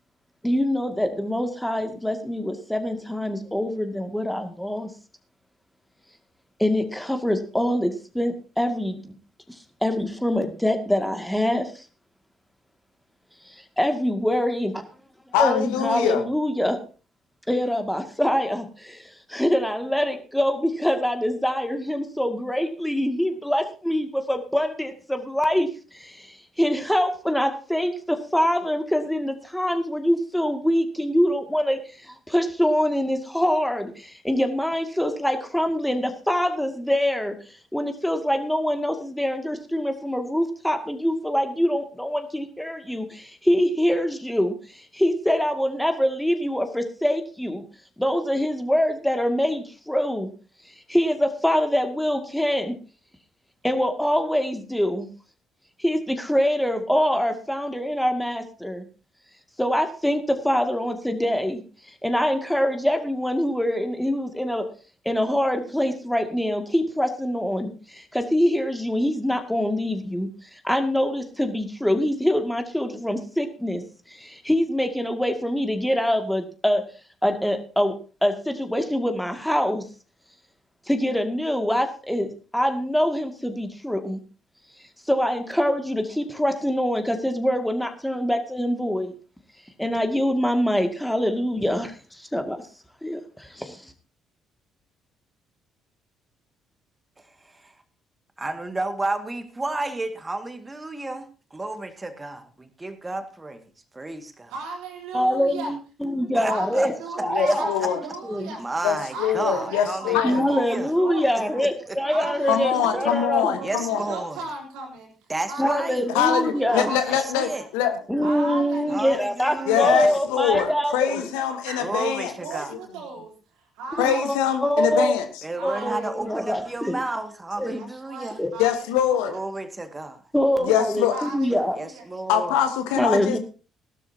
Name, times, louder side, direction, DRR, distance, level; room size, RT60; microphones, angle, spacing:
voice 1, 0.4-4.9 6.6-9.1 9.5-11.8 13.5-14.8 15.4-16.8 17.5-47.6 48.0-50.3 50.9-52.8 53.6-55.1 55.8-58.8 59.6-64.6 65.1-73.8 74.1-76.8 77.2-77.9 78.2-79.8 80.9-84.2 85.1-89.1 89.8-92.6 93.0-93.9 105.1-106.9 107.2-107.7 108.2-108.5 110.2-113.6 114.0-114.1 115.6-116.9 118.1-121.3 124.2-124.4 124.6-125.2 125.6-127.0 127.6-127.8 128.4-128.5 130.3-131.8 133.0-133.4, equal, 5° left, 6 dB, 2.2 m, -24 dB
voice 2, 15.3-16.2 107.3-108.0 108.8-110.4 112.5-114.0 116.1-118.0 119.7-122.3 124.0-125.3 128.6-129.3 130.6-131.2 132.3-133.4, left 9 dB, 70° left, 8 dB, 1.3 m, -23 dB
voice 3, 98.4-103.7 103.9-104.5 106.3-106.9 107.5-107.9 108.6-110.9 111.9-112.0 113.6-114.4 115.3-116.0 117.0-117.6 118.9-120.0 121.8-122.7 125.4-128.4 129.3-130.2 131.8-132.6, right 2 dB, 20° right, 8 dB, 2.0 m, -32 dB
voice 4, 104.5-105.7 106.4-108.6 109.1-111.6 112.1-113.3 113.6-115.1 115.5-117.6 118.2-119.8 120.5-121.9 122.4-125.1 125.6-126.6 127.0-127.1 127.7-129.2 130.4-132.1, right 3 dB, 65° right, 1 dB, 3.6 m, -37 dB
17.5 x 12.5 x 2.8 m, 0.36 s
figure-of-eight pair, 45°, 0 cm